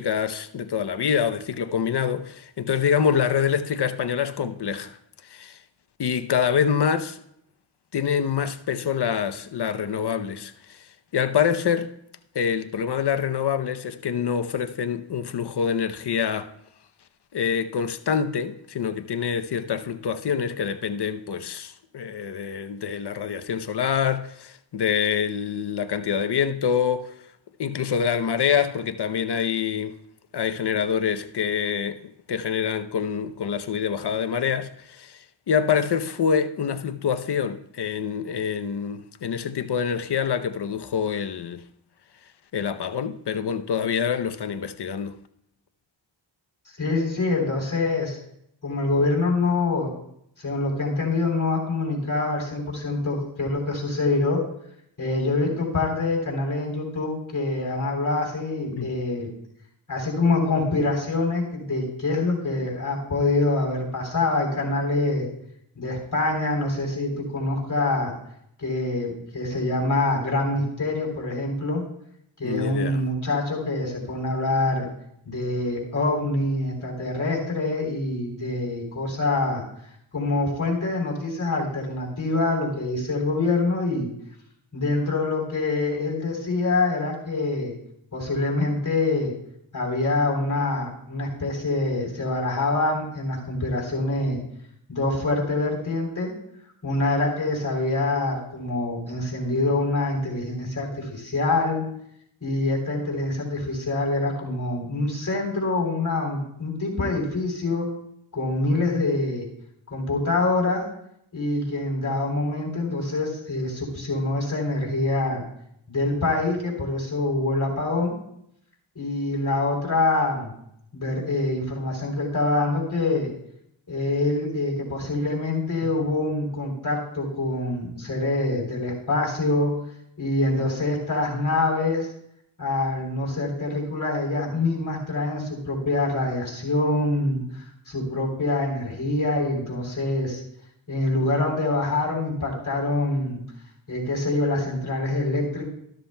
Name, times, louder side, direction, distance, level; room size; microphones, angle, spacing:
voice 1, 0.0-5.0 5.2-5.6 6.0-7.2 7.9-11.9 12.3-16.5 17.3-27.1 27.6-30.0 30.3-41.6 42.5-45.2 58.7-58.9 72.4-73.0 125.8-125.9, left 7 dB, 60° left, 0.7 m, -26 dB
voice 2, 46.7-48.2 48.6-49.9 50.4-54.4 55.0-59.3 59.9-65.3 65.8-68.1 68.6-71.8 72.4-74.9 75.3-79.6 80.1-84.1 84.7-87.7 88.1-89.3 89.7-94.4 94.9-96.3 96.8-101.8 102.4-107.9 108.3-109.4 109.9-110.9 111.3-115.4 115.9-118.1 119.0-120.5 120.9-123.3 123.9-129.8 130.2-132.1 132.6-140.4 140.9-143.4 143.9-145.7, left 2 dB, 40° left, 3.7 m, -25 dB
13.0 x 12.5 x 2.2 m
wide cardioid pair, 70°, 46 cm